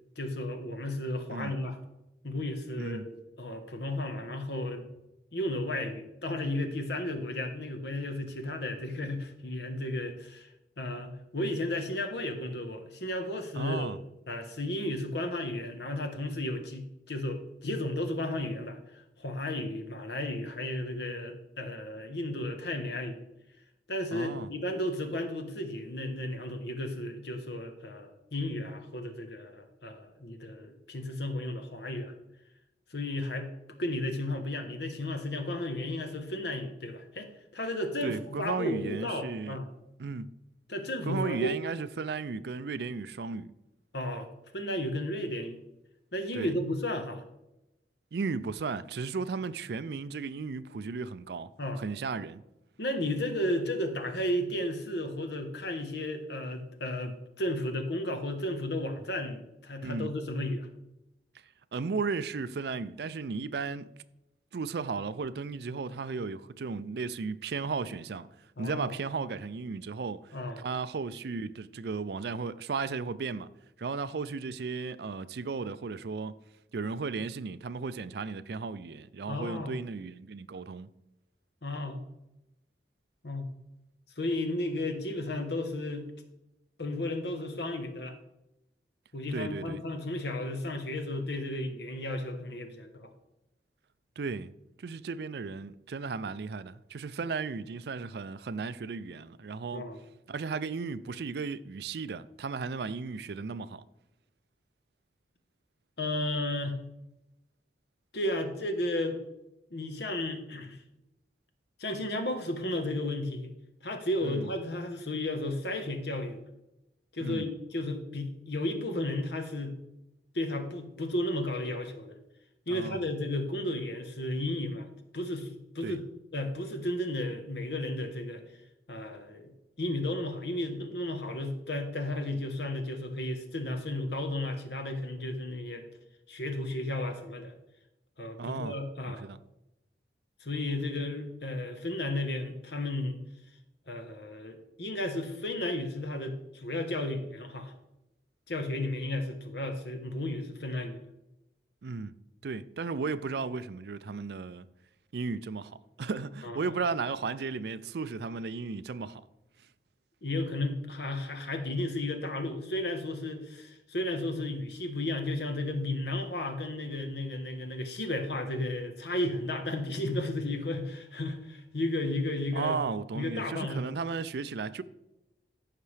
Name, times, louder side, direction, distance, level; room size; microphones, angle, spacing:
voice 1, 0.2-1.8 2.2-4.9 5.3-10.5 10.8-13.9 14.3-23.2 23.9-32.1 32.9-33.5 33.8-39.7 40.7-41.5 43.9-44.3 44.5-45.6 46.1-47.2 51.6-51.8 52.8-60.7 68.6-68.9 70.3-70.6 79.3-79.7 81.6-82.0 83.2-83.5 84.2-86.1 86.8-88.2 89.1-93.1 99.7-100.0 106.0-106.8 108.1-109.2 109.7-110.8 111.8-113.5 113.8-116.4 117.1-119.7 120.3-122.1 122.7-124.9 125.1-126.0 126.3-128.4 128.9-129.5 129.8-135.9 136.3-137.5 138.2-139.3 140.4-143.2 143.9-147.7 148.5-151.0 156.4-156.7 160.2-172.8 173.1-173.9, left 1 dB, 70° left, 1.2 m, -33 dB
voice 2, 13.6-14.0 24.1-24.5 38.0-39.6 40.0-40.3 41.0-43.5 46.3-46.5 48.1-51.5 51.8-52.4 59.8-60.1 61.7-63.9 64.5-68.3 68.6-73.5 73.8-76.4 76.7-80.9 89.3-89.8 94.2-94.5 94.8-99.9 100.3-103.8 114.2-114.5 117.2-117.5 122.7-123.1 125.8-126.0 138.4-138.7 139.1-139.4 151.8-152.2 152.4-154.7 155.1-159.2 172.5-174.8, right 4 dB, 65° right, 0.4 m, -35 dB
14.5 x 5.8 x 3.3 m
head